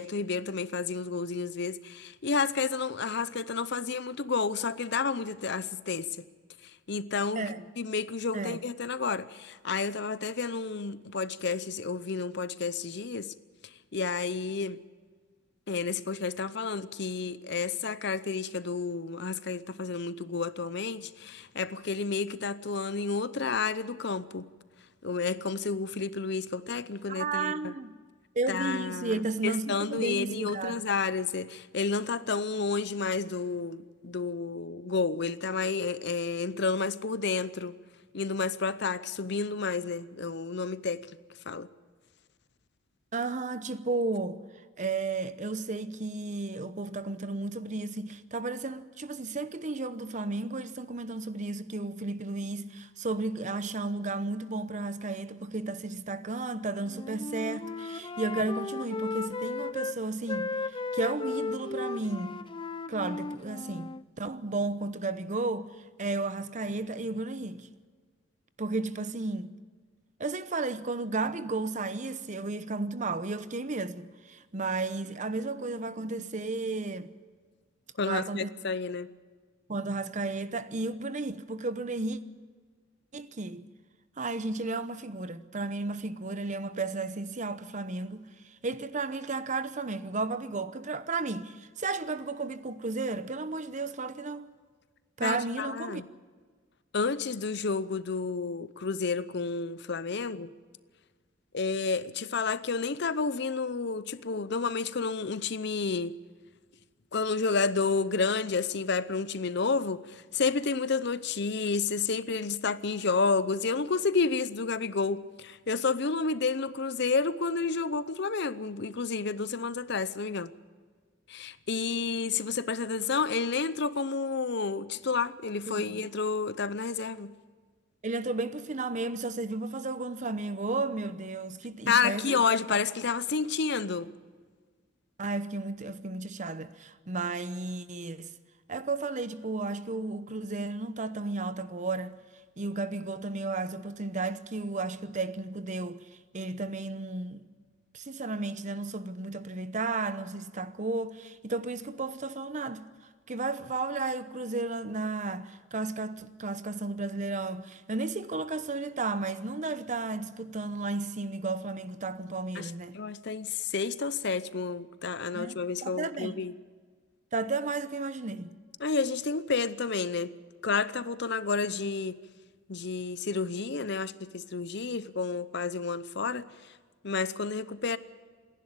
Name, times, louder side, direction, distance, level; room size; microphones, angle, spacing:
voice 1, 0.0-6.1 6.6-13.3 13.9-14.8 15.7-24.5 25.0-27.7 28.5-37.7 38.1-41.0 41.5-41.7 78.0-79.1 95.2-96.0 96.9-100.5 101.5-106.1 107.1-120.5 121.3-127.3 131.9-134.1 162.5-166.5 168.8-170.3 170.6-172.2 172.7-176.5 177.0-178.0, left 4 dB, 60° left, 0.7 m, -30 dB
voice 2, 27.1-27.9 28.4-30.8 43.1-44.4 44.8-60.5 60.9-62.4 62.9-65.7 66.0-67.7 68.6-69.5 70.2-77.1 78.0-78.5 79.7-82.2 83.1-83.7 84.2-88.2 88.6-94.5 95.2-96.0 125.7-126.0 128.0-132.4 135.2-138.3 138.7-142.2 142.6-146.0 146.3-147.4 147.9-152.8 153.3-163.0 165.3-166.3 167.3-168.5, right 3 dB, 40° right, 0.9 m, -33 dB
Wind instrument woodwind instrument, 56.9-60.0 60.3-64.0, left 3 dB, 25° left, 0.5 m, -35 dB
27.0 x 11.0 x 8.7 m
head